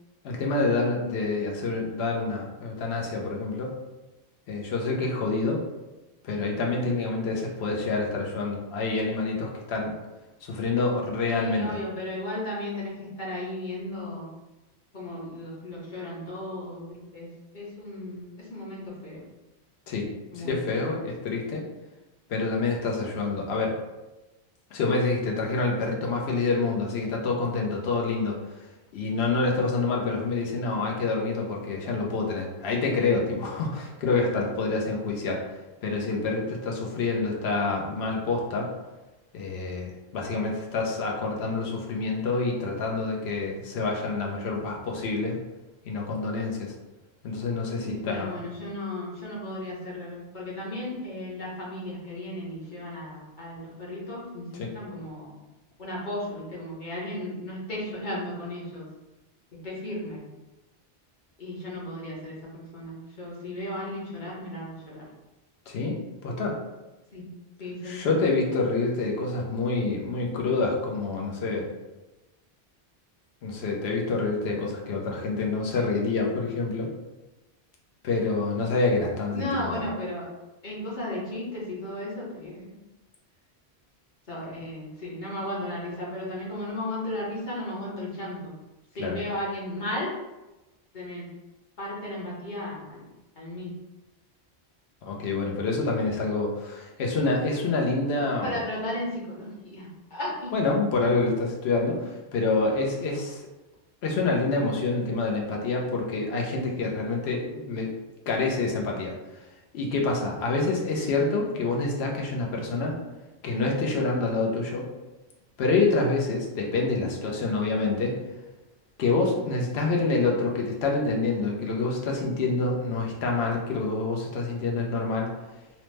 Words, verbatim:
El tema de dar, de hacer, dar una eutanasia, por ejemplo, eh, yo sé que es jodido, pero ahí también técnicamente a veces puedes llegar a estar ayudando. Hay animalitos que están sufriendo Sí, realmente. obvio, pero igual también tenés que estar ahí viendo cómo lo, lo lloran todos, ¿viste? Es, es un, es un momento feo, Sí, sí es muy feo, feo. es triste, pero también estás ayudando. A ver, si vos me decís que te trajeron el perrito más feliz del mundo, así que está todo contento, todo lindo, y no, no le está pasando mal, pero me dice, no, hay que dormirlo porque ya no lo puedo tener. Ahí te creo, tipo, creo que hasta podrías enjuiciar. Pero si el perrito está sufriendo, está mal posta, eh, básicamente estás acortando el sufrimiento y tratando de que se vayan la mayor paz posible y no con dolencias. Entonces no sé si Pero está... bueno, yo no, yo no podría hacer, porque también eh, las familias que vienen y llevan a, a los perritos Sí, necesitan como un apoyo, ¿viste? Como que alguien no esté llorando con ellos, que esté firme. Y yo no podría ser esa persona. Yo si veo a alguien llorar, me largo a llorar. sí, pues está. Sí, sí, soy Yo te he así. visto reírte de cosas muy, muy crudas, como, no sé, no sé, te he visto reírte de cosas que otra gente no se reiría, por ejemplo, pero no sabía que eras tan No, bueno, sentimental. pero en cosas de chistes y todo eso, te, so- eh, sí, no me aguanto la risa, pero también como no me aguanto la risa, no me aguanto el llanto. Si Claro. veo a alguien mal, se me parte la empatía al, al mil. Ok, bueno, pero eso también es algo, es una, es una Es linda, para tratar en psicología. bueno, por algo que estás estudiando, pero es, es, es una linda emoción el tema de la empatía porque hay gente que realmente le carece de esa empatía. ¿Y qué pasa? A veces es cierto que vos necesitas que haya una persona que no esté llorando al lado tuyo, pero hay otras veces, depende de la situación obviamente, que vos necesitas ver en el otro que te está entendiendo, que lo que vos estás sintiendo no está mal, que lo que vos estás sintiendo es normal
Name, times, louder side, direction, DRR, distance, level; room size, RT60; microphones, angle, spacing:
voice 1, 0.2-3.7 4.5-5.6 6.2-9.9 10.4-11.8 19.9-20.1 20.3-21.6 22.3-23.8 24.7-28.5 28.9-35.4 35.8-38.7 39.3-45.4 45.8-46.7 47.2-48.4 54.6-54.7 65.7-66.6 67.8-71.7 73.4-76.9 78.0-79.7 89.0-89.2 95.0-98.6 100.5-103.4 104.0-107.9 108.3-109.1 109.7-113.0 113.4-114.9 115.6-118.1 119.0-125.3, left 3 dB, 75° left, -1 dB, 0.9 m, -27 dB
voice 2, 11.3-14.3 14.9-17.3 17.5-19.2 20.3-20.6 47.8-54.5 54.7-55.3 55.8-58.9 59.6-60.2 61.4-65.1 67.1-67.3 67.6-68.6 79.3-80.2 80.6-82.8 84.3-88.5 88.9-90.1 90.9-91.3 91.8-93.0 93.4-93.7 98.4-100.5, left 1 dB, 50° left, -5 dB, 1.0 m, -35 dB
2.9 x 2.0 x 3.2 m, 1.1 s
omnidirectional pair, 1.1 m